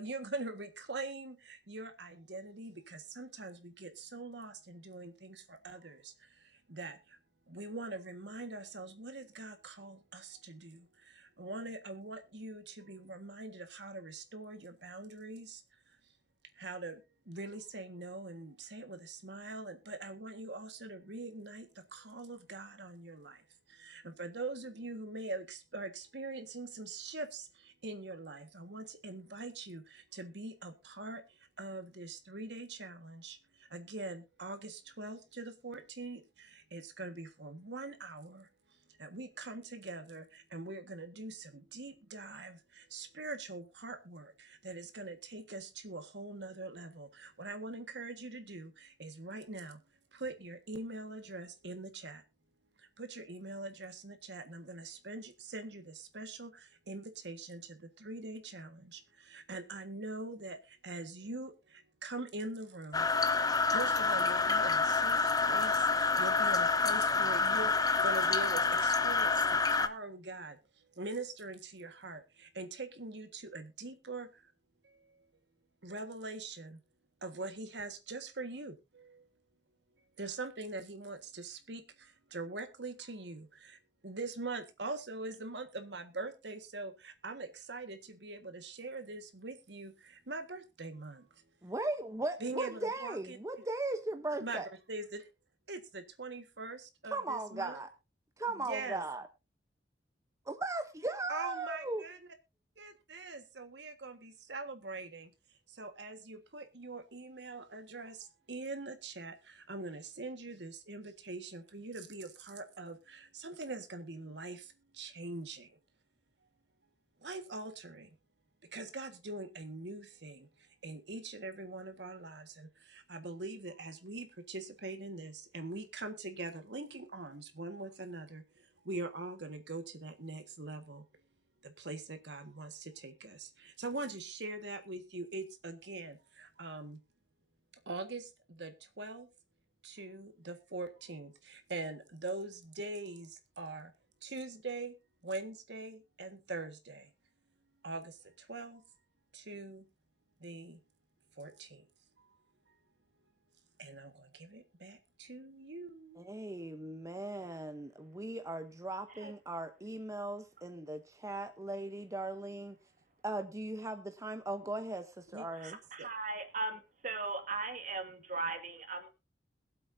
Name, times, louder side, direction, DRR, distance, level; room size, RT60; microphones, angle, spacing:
voice 1, 0.0-7.2 7.5-15.6 16.6-23.4 23.7-38.5 39.0-49.8 50.1-52.2 52.8-63.1 63.5-70.6 70.9-74.5 74.8-75.0 75.8-76.8 77.2-79.3 80.2-91.3 92.4-93.4 94.4-94.6 94.9-95.3 95.7-97.8 98.5-99.0 101.3-102.3 102.8-105.3 105.7-115.8 117.2-118.1 118.7-131.0 131.6-137.0 137.9-139.3 139.8-143.9 144.2-144.9 145.2-147.1 147.8-148.8 149.3-149.9 150.4-150.8 151.4-151.8 152.2-152.3 153.8-156.2 165.3-165.7 166.0-166.1, right 2 dB, 70° right, 8 dB, 1.6 m, -43 dB
sound 1, 62.9-69.9, left 4 dB, 20° left, 0.8 m, -28 dB
voice 2, 91.6-94.7 97.1-97.9 98.4-99.2 100.6-102.0 156.2-162.8 163.2-165.1 165.3-165.8, right 2 dB, 15° right, 8 dB, 0.8 m, -38 dB
voice 3, 165.6-169.1, right 3 dB, 45° right, 7 dB, 2.0 m, -38 dB
22.0 x 7.8 x 2.7 m, 0.27 s
head